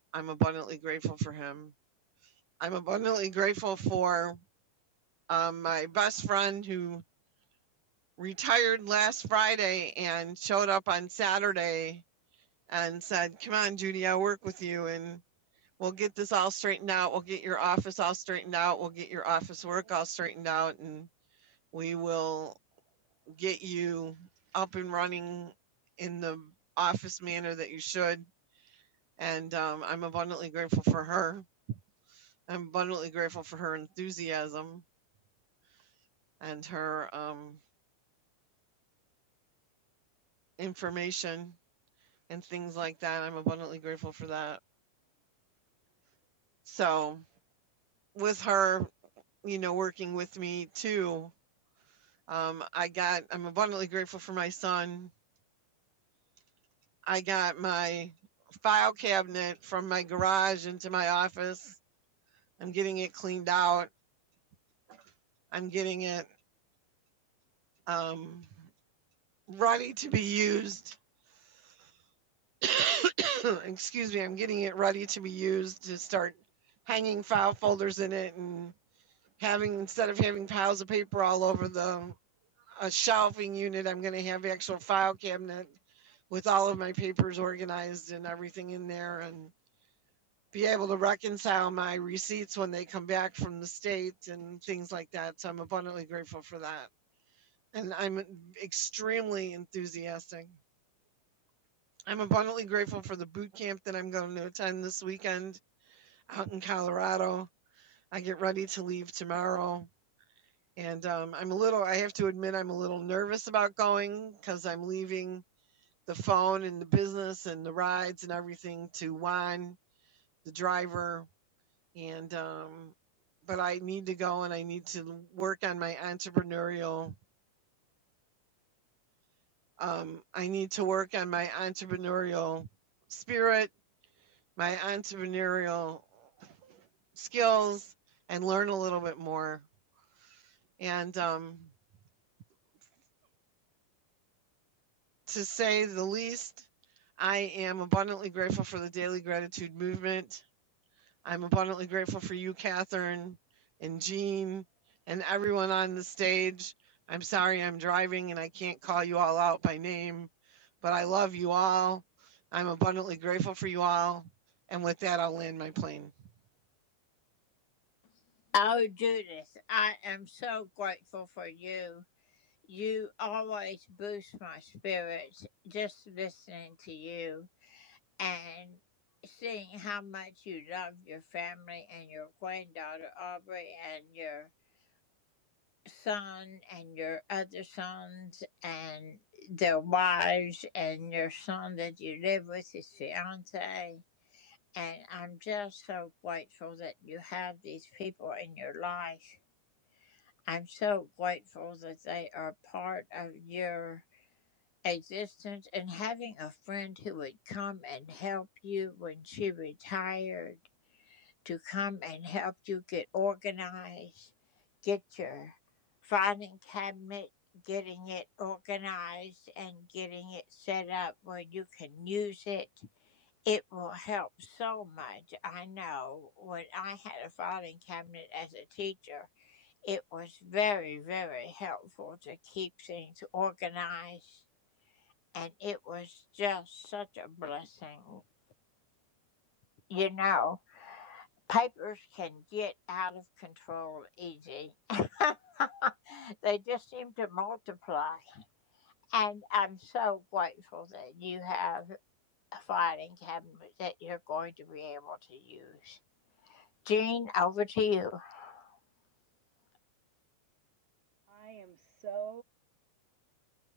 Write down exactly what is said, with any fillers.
I'm abundantly grateful for him. I'm abundantly grateful for um, my best friend who retired last Friday and showed up on Saturday and said, come on, Judy, I'll work with you and we'll get this all straightened out. We'll get your office all straightened out. We'll get your office work all straightened out, and we will get you up and running in the office manner that you should. And um, I'm abundantly grateful for her. I'm abundantly grateful for her enthusiasm and her um, information and things like that. I'm abundantly grateful for that. So with her, you know, working with me too, um, I got, I'm abundantly grateful for my son. I got my file cabinet from my garage into my office. I'm getting it cleaned out. I'm getting it um, ready to be used. Excuse me, I'm getting it ready to be used to start hanging file folders in it and having, instead of having piles of paper all over the a shelving unit, I'm going to have the actual file cabinet with all of my papers organized and everything in there, and be able to reconcile my receipts when they come back from the state and things like that. So I'm abundantly grateful for that. And I'm extremely enthusiastic. I'm abundantly grateful for the boot camp that I'm going to attend this weekend out in Colorado. I get ready to leave tomorrow. And um, I'm a little, I have to admit, I'm a little nervous about going because I'm leaving the phone and the business and the rides and everything to Juan, the driver. And, um, but I need to go and I need to work on my entrepreneurial Um, I need to work on my entrepreneurial spirit, my entrepreneurial skills, and learn a little bit more. And um, to say the least, I am abundantly grateful for the Daily Gratitude Movement. I'm abundantly grateful for you, Catherine, and Jean, and everyone on the stage. I'm sorry I'm driving and I can't call you all out by name, but I love you all. I'm abundantly grateful for you all. And with that, I'll land my plane. Oh, Judith, I am so grateful for you. You always boost my spirits just listening to you and seeing how much you love your family and your granddaughter Aubrey and your son and your other sons and their wives and your son that you live with, his fiance. And I'm just so grateful that you have these people in your life. I'm so grateful that they are part of your existence, and having a friend who would come and help you when she retired, to come and help you get organized, get your filing cabinet, getting it organized and getting it set up where you can use it. It will help so much. I know when I had a filing cabinet as a teacher, it was very, very helpful to keep things organized. And it was just such a blessing. You know, papers can get out of control easy. They just seem to multiply. And I'm so grateful that you have a filing cabinet that you're going to be able to use. Jean, over to you. I am so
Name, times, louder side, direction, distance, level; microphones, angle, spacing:
voice 1, 0.1-1.7 2.6-4.4 5.3-7.0 8.2-12.0 12.7-15.2 15.8-21.1 21.7-22.5 23.3-24.3 24.5-25.5 26.0-26.5 26.8-28.3 29.2-31.4 32.5-34.8 36.4-37.6 40.6-41.5 42.3-44.6 46.7-47.2 48.2-48.9 49.4-51.3 52.3-55.1 57.1-58.1 58.5-61.7 62.6-63.9 65.5-66.3 67.9-68.7 69.5-71.0 72.6-76.3 76.9-78.7 79.4-82.1 82.7-85.7 86.3-89.5 90.5-96.9 97.7-100.6 102.1-105.6 106.3-107.5 108.1-109.9 110.8-115.4 116.1-119.8 120.5-121.3 122.0-122.9 123.5-127.1 129.8-132.7 133.1-133.7 134.6-136.0 136.4-136.8 137.2-137.9 138.3-139.6 140.8-141.7 145.3-146.5 147.2-150.4 151.3-153.4 153.8-154.6 155.1-156.7 157.1-160.3 160.8-162.0 162.5-164.3 164.7-166.1, right 8 dB, 80° right, 3.9 m, -32 dB
voice 2, 168.5-172.0 172.7-178.8 179.2-184.5 185.9-194.0 194.4-199.4 200.5-204.0 204.8-210.6 211.5-214.3 214.8-215.5 216.0-217.3 217.7-222.7 223.5-229.3 229.8-234.4 235.3-238.2 239.9-248.4 249.1-252.0 252.5-256.0 256.5-258.7, left 6 dB, 70° left, 4.8 m, -36 dB
voice 3, 261.3-262.4, right 8 dB, 65° right, 1.8 m, -42 dB
omnidirectional pair, 3.6 m